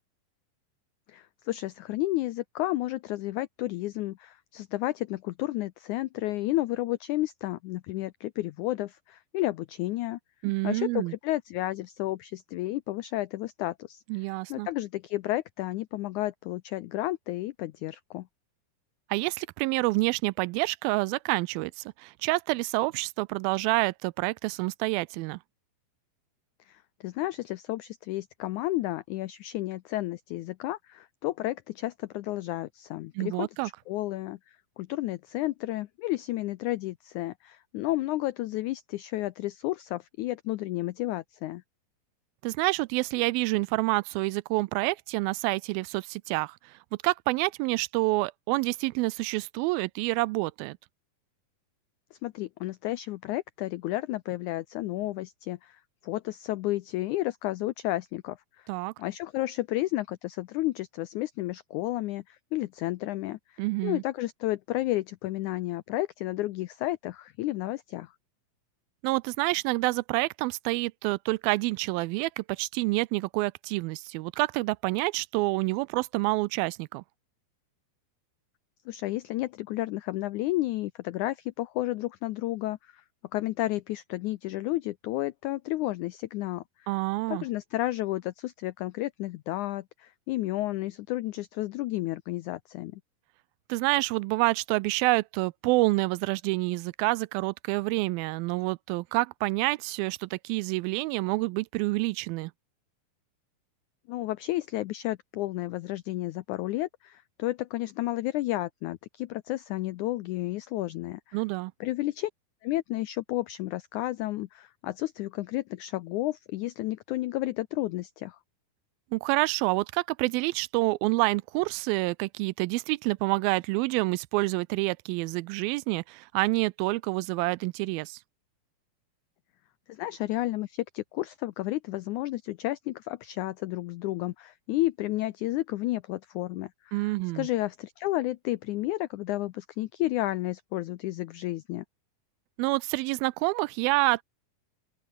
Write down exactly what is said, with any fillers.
Слушай, сохранение языка может развивать туризм, создавать этнокультурные центры и новые рабочие места, например, для переводов или обучения. А еще это М, укрепляет связи в сообществе и повышает его статус. Но ясно. также такие проекты, они помогают получать гранты и поддержку. А если, к примеру, внешняя поддержка заканчивается, часто ли сообщество продолжает э, проекты самостоятельно? Ты знаешь, если в сообществе есть команда и ощущение ценности языка, то проекты часто продолжаются. Вот Переходят в как. школы, культурные центры или семейные традиции. Но многое тут зависит еще и от ресурсов и от внутренней мотивации. Ты знаешь, вот если я вижу информацию о языковом проекте на сайте или в соцсетях, вот как понять мне, что он действительно существует и работает? Смотри, у настоящего проекта регулярно появляются новости, фото с событий и рассказы участников. Так. А еще хороший признак– это сотрудничество с местными школами или центрами. Ну и Мгм. также стоит проверить упоминания о проекте на других сайтах или в новостях. Но вот ты знаешь, иногда за проектом стоит э, только один человек и почти нет никакой активности. Вот как тогда понять, что у него просто мало участников? Слушай, а если нет регулярных обновлений, фотографии похожи друг на друга, а комментарии пишут одни и те же люди, то это тревожный сигнал. А, Также настораживают отсутствие конкретных дат, имен и сотрудничество с другими организациями. ты знаешь, вот бывает, что обещают э, полное возрождение языка за короткое время, но вот э, как понять, э, что такие заявления могут быть преувеличены? Ну, вообще, если обещают полное возрождение за пару лет, то это, конечно, маловероятно. Такие процессы, они долгие и сложные. Ну да. Преувеличение заметно еще по общим рассказам, отсутствию конкретных шагов, если никто не говорит о трудностях. Ну хорошо, а вот как определить, что онлайн-курсы какие-то действительно помогают людям использовать редкий язык в жизни, а не только вызывают интерес? Ты знаешь, о реальном эффекте курсов говорит возможность участников общаться друг с другом и применять язык вне платформы. Мгм. Скажи, а встречала ли ты примеры, когда выпускники реально используют язык в жизни? Ну вот среди знакомых я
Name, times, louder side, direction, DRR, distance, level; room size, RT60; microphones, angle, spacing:
voice 1, 1.1-10.2 10.6-18.3 26.7-41.6 52.1-58.7 59.0-68.1 78.9-83.0 83.3-86.9 87.3-93.0 104.1-111.4 111.8-112.3 112.6-118.4 129.9-141.8, left 17 dB, 85° left, 1.7 m, -32 dB
voice 2, 10.4-11.1 14.1-14.7 19.1-25.4 33.2-33.7 42.4-46.7 47.0-50.8 58.7-58.9 63.6-64.0 69.0-77.0 86.9-87.4 93.7-102.5 111.3-111.7 119.1-128.2 136.9-137.5 142.6-144.2, right 22 dB, 85° right, 2.3 m, -28 dB
open air
omnidirectional pair, 4.3 m